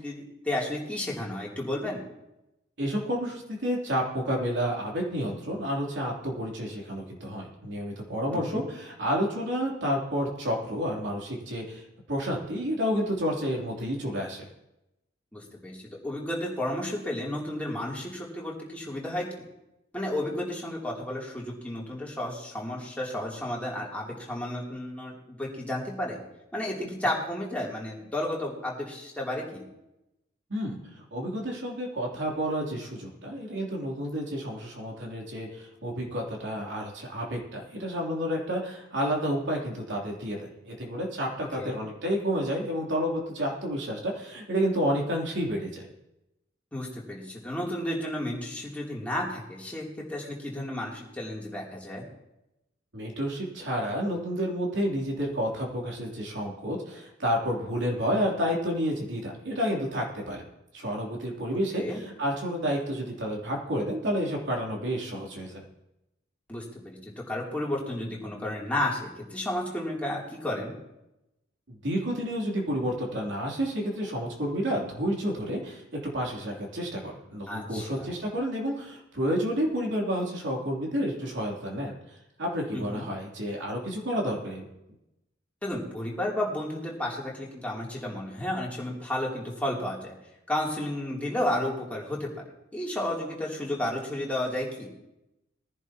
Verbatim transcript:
তে আসলে কি শেখানো হয় একটু বলবেন? এসব কর্মসূচিতে চাপ মোকাবেলা, আবেগ নিয়ন্ত্রণ আর হচ্ছে আত্মপরিচয় শেখানো কিন্তু হয়। নিয়মিত হু, পরামর্শ, হু। আলোচনা, তারপর চক্র আর মানসিক যে প্রশান্তি, এটাও কিন্তু চর্চা এর মধ্যেই চলে আসে। বুঝতে পেরেছি। তো অভিজ্ঞদের পরামর্শ পেলে নতুনদের মানসিক শক্তি করতে কি সুবিধা হয় কি? মানে অভিজ্ঞদের সঙ্গে কথা বলার সুযোগ কি নতুনরা সহজ সমস্যা সহজ সমাধান আর আবেগ সামলানোর উপায় কি জানতে পারে? মানে এতে কি চাপ কমে যায়? মানে দলগত আত্মবিশ্বাসটা বাড়ে কি? হুম, অভিজ্ঞদের সঙ্গে কথা বলার যে সুযোগটা, এটা কিন্তু নতুনদের যে সমস্যা সমাধানের যে অভিজ্ঞতাটা আর হচ্ছে আবেগটা, এটা সামলানোর একটা আলাদা উপায় কিন্তু তাদের দিয়ে দেয়। এতে করে চাপটা ওকে। তাদের অনেকটাই কমে যায় এবং দলগত যে আত্মবিশ্বাসটা, এটা কিন্তু অনেকাংশেই বেড়ে যায়। বুঝতে পেরেছি। তো নতুনদের জন্য মেন্টরশিপ যদি না থাকে, সেক্ষেত্রে আসলে কি ধরনের মানসিক চ্যালেঞ্জ দেখা যায়? মেন্টরশিপ ছাড়া নতুনদের মধ্যে নিজেদের কথা প্রকাশের যে সংকোচ, তারপর ভুলের ভয় আর দায়িত্ব নিয়ে যে দ্বিধা, এটা কিন্তু থাকতে পারে। সহানুভূতির পরিবেশে ওকে, আর ছোট দায়িত্ব যদি তাদের ভাগ করে দেন, তাহলে এসব কাটানো বেশ সহজ হয়ে যায়। বুঝতে পেরেছি। তো কারো পরিবর্তন যদি কোনো কারণে না আসে, এক্ষেত্রে সমাজকর্মীরা কি করেন? দীর্ঘদিনেও যদি পরিবর্তনটা না আসে, সেক্ষেত্রে সমাজকর্মীরা ধৈর্য ধরে একটু পাশে রাখার চেষ্টা করেন, নতুন কৌশল আচ্ছা। চেষ্টা করেন এবং প্রয়োজনে পরিবার বা হচ্ছে সহকর্মীদের একটু সহায়তা নেন। আপনার কি হুম, মনে হুম। হয় যে আরো কিছু করা দরকার? দেখুন, পরিবার বা বন্ধুদের পাশে থাকলে কিন্তু আমার যেটা মনে হয় অনেক সময় ভালো কিন্তু ফল পাওয়া যায়। কাউন্সেলিং দিলেও আরো উপকার হতে পারে। এই সহযোগিতার সুযোগ আরো ছড়িয়ে দেওয়া যায় কি?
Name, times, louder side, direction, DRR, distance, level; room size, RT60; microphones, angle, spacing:
voice 1, 0.0-2.0 8.3-8.6 15.3-19.5 19.9-26.2 26.5-29.6 41.6-41.8 46.7-52.1 61.7-62.0 66.5-70.7 77.5-78.2 82.7-83.1 85.6-90.1 90.5-92.3 92.7-94.9, left 1 dB, 5° left, -4 dB, 2.9 m, -32 dB
voice 2, 2.8-14.5 30.5-45.9 52.9-60.4 60.7-65.6 71.7-81.9 82.4-84.7, equal, 60° right, -1 dB, 3.1 m, -30 dB
21.0 x 11.0 x 2.9 m, 0.89 s
head